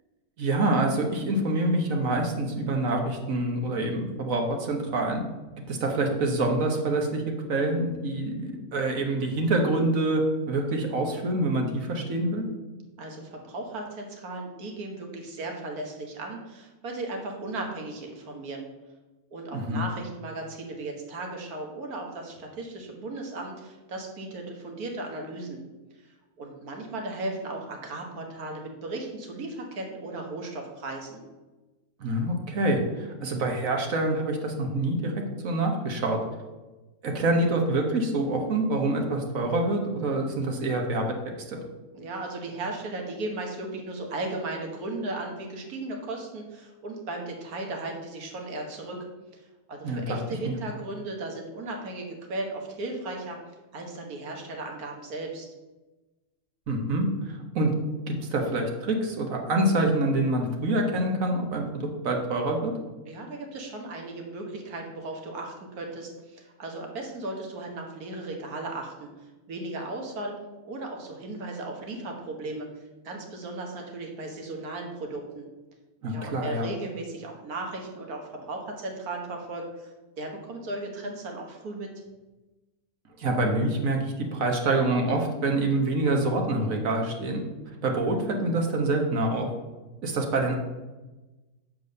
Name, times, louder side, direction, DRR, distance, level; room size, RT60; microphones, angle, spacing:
voice 1, 0.4-5.2 5.7-7.2 7.5-12.4 19.5-19.9 32.0-35.1 35.4-36.2 37.0-41.1 41.5-41.6 49.8-50.6 56.7-57.7 58.1-62.7 76.0-76.7 83.2-87.4 87.8-89.5 90.0-90.6, right 2 dB, 65° right, 3 dB, 1.6 m, -26 dB
voice 2, 13.0-18.7 19.3-25.6 26.4-31.2 41.9-49.0 49.3-53.4 53.7-55.5 63.1-69.1 69.5-70.4 70.7-72.7 73.0-75.5 76.1-81.9, right 2 dB, 85° right, 2 dB, 1.8 m, -36 dB
6.8 x 4.6 x 6.5 m, 1.1 s
omnidirectional pair, 1.5 m